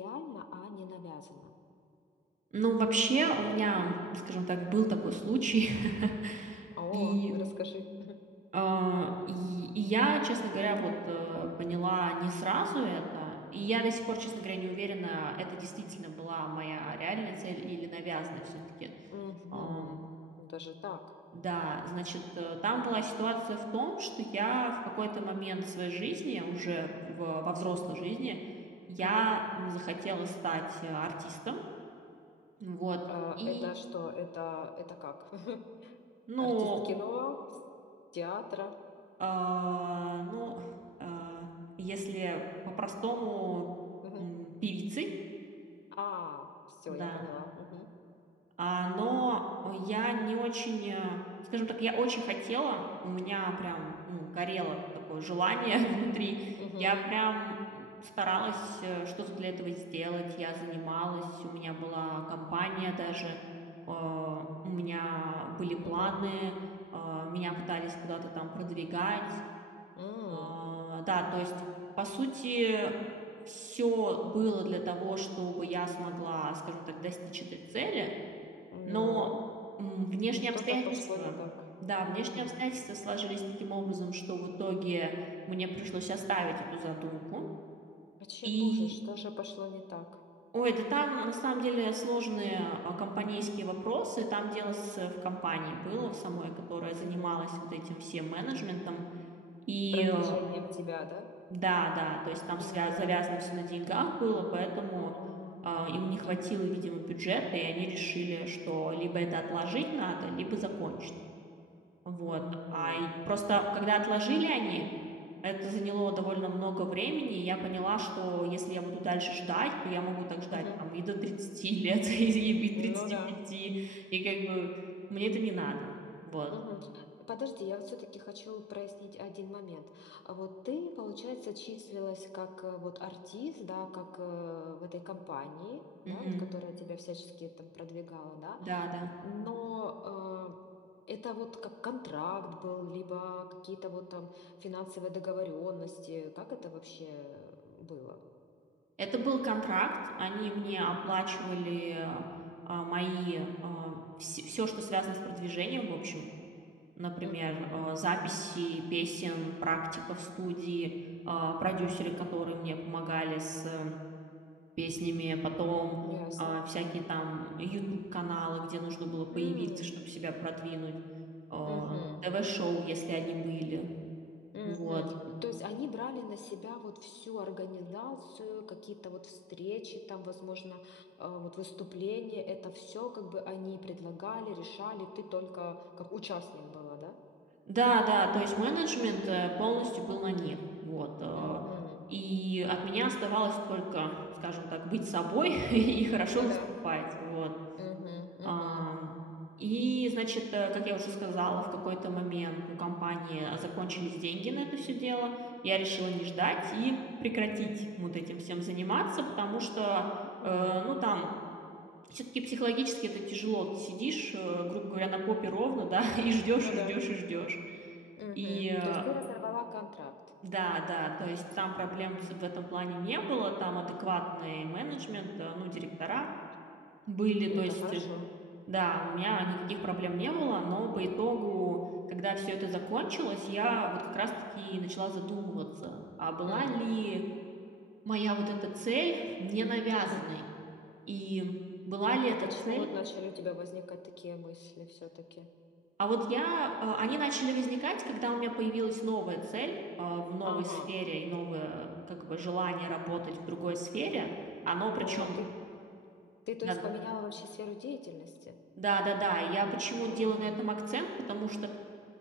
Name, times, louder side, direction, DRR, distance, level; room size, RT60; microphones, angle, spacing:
voice 1, 0.0-1.5 6.8-8.2 19.1-20.0 20.4-21.0 29.0-29.3 33.1-36.0 36.4-37.4 38.1-38.7 44.0-44.3 46.0-46.5 46.8-47.9 56.6-57.1 65.8-66.1 70.0-70.6 78.7-79.4 80.3-81.7 82.0-82.6 88.3-90.1 97.0-97.4 99.9-101.3 102.6-103.2 105.0-105.8 112.3-113.0 120.5-120.8 122.8-123.3 126.5-138.8 139.2-140.6 141.1-148.2 150.6-151.0 157.2-157.8 166.0-166.6 169.3-169.9 171.7-172.2 174.5-175.1 175.4-187.2 189.0-189.3 191.3-192.0 196.3-196.7 197.8-198.9 210.4-210.8 216.6-216.9 218.2-220.1 221.9-222.4 227.5-228.3 236.4-236.8 240.0-240.2 242.5-245.5 250.4-250.9 255.0-255.5 256.5-258.6 260.0-260.6, left 6 dB, 90° left, 10 dB, 0.5 m, -41 dB
voice 2, 2.5-7.3 8.5-18.5 18.8-18.9 19.5-20.0 21.3-28.4 28.9-31.6 32.6-33.0 33.4-33.7 36.3-36.8 39.2-40.7 41.0-41.5 41.8-42.4 42.8-43.7 44.2-45.1 46.9-47.3 48.6-51.2 51.5-54.8 55.1-63.4 63.9-66.5 66.9-69.4 70.3-71.5 72.0-72.9 73.5-78.1 78.8-79.3 79.8-80.8 81.1-81.4 81.8-85.1 85.5-87.5 88.4-88.9 90.5-99.0 99.7-100.4 101.5-105.1 105.6-111.1 112.1-112.4 112.7-114.9 115.4-124.7 125.1-125.9 126.3-126.5 136.1-136.4 138.6-139.1 149.0-149.9 150.2-152.2 152.7-156.3 157.0-159.8 160.1-160.9 161.3-163.9 164.8-166.0 166.4-170.9 171.5-173.9 174.6-175.0 187.7-191.6 192.1-194.1 194.4-196.5 196.8-197.5 198.4-199.1 199.6-205.3 205.6-210.1 210.4-211.3 212.1-217.8 218.4-219.0 220.4-226.3 227.1-228.1 228.7-231.8 232.1-234.3 234.6-237.2 238.1-240.5 241.1-241.6 241.9-242.4 242.7-242.9 246.0-254.3 254.7-255.4 256.6-256.9 258.8-261.7, right 3 dB, 45° right, 4 dB, 0.8 m, -33 dB
14.0 x 5.7 x 4.2 m, 2.5 s
wide cardioid pair, 140°, 18 cm